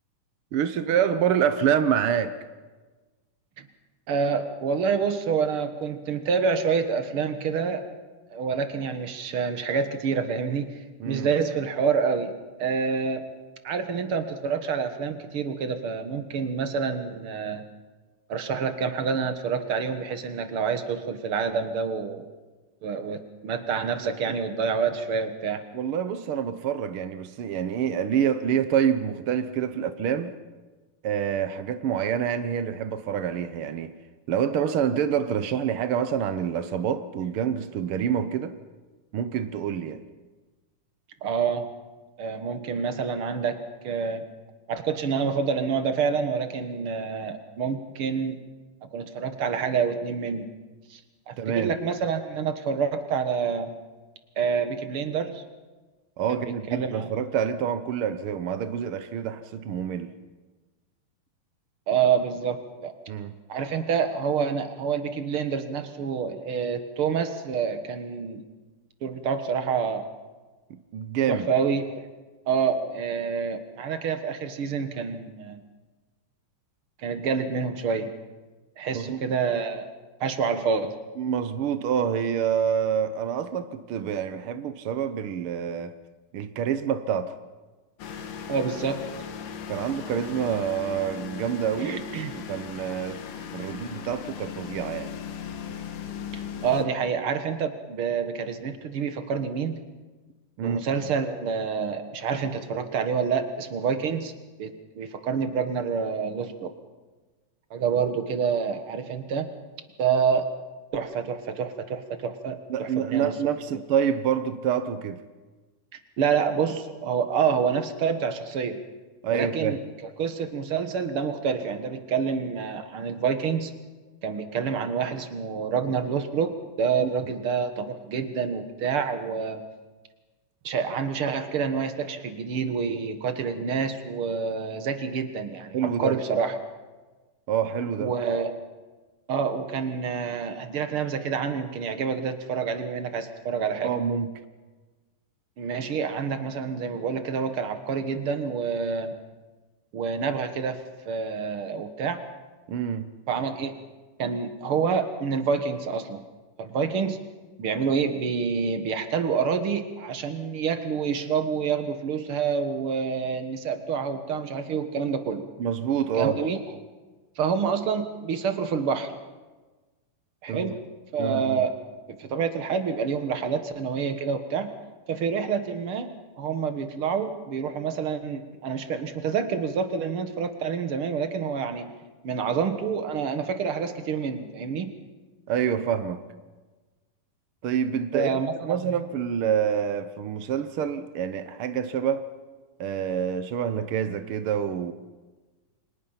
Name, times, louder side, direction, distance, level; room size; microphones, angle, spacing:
voice 1, 0.5-2.4 11.0-11.3 24.0-24.1 25.7-30.3 31.0-33.9 34.3-38.6 39.1-40.0 51.4-51.8 56.2-60.1 63.1-63.3 70.7-71.5 78.9-79.2 81.2-86.0 86.3-87.4 89.7-92.0 92.3-93.2 93.5-95.1 100.6-100.8 112.7-115.2 119.2-119.8 127.0-127.1 135.7-136.2 137.5-138.1 143.8-144.4 152.7-153.1 165.6-166.3 170.5-170.7 171.2-171.6 185.5-186.2 187.6-192.3 192.8-194.9, right 8 dB, 75° right, 1.2 m, -27 dB
voice 2, 4.1-7.8 8.3-10.7 11.1-12.3 12.6-13.3 13.6-17.6 18.3-22.3 22.8-25.6 41.2-41.7 42.2-44.3 44.7-48.4 48.8-50.5 50.9-51.0 51.3-53.7 54.4-55.4 56.3-56.4 56.7-57.1 61.9-62.9 63.5-68.4 69.0-70.1 71.3-72.1 72.5-75.6 77.0-78.1 78.8-79.9 80.2-81.0 88.5-89.0 91.8-92.3 96.3-99.8 100.6-104.3 104.6-106.7 107.7-109.5 110.0-110.5 110.9-113.3 116.2-118.8 119.3-119.8 120.2-123.7 124.2-129.6 130.6-136.6 138.0-138.6 139.3-143.9 145.6-149.1 149.9-150.8 151.1-152.2 153.3-153.8 154.2-156.2 156.6-157.2 157.6-165.4 166.2-166.6 167.4-169.1 170.4-170.8 171.1-171.7 172.1-174.7 175.1-176.1 176.4-181.9 182.2-184.9 188.1-188.5, right 6 dB, 50° right, 1.9 m, -27 dB
sound 1, 88.0-96.8, left 7 dB, 80° left, 3.1 m, -37 dB
29.5 x 24.5 x 5.8 m
omnidirectional pair, 3.7 m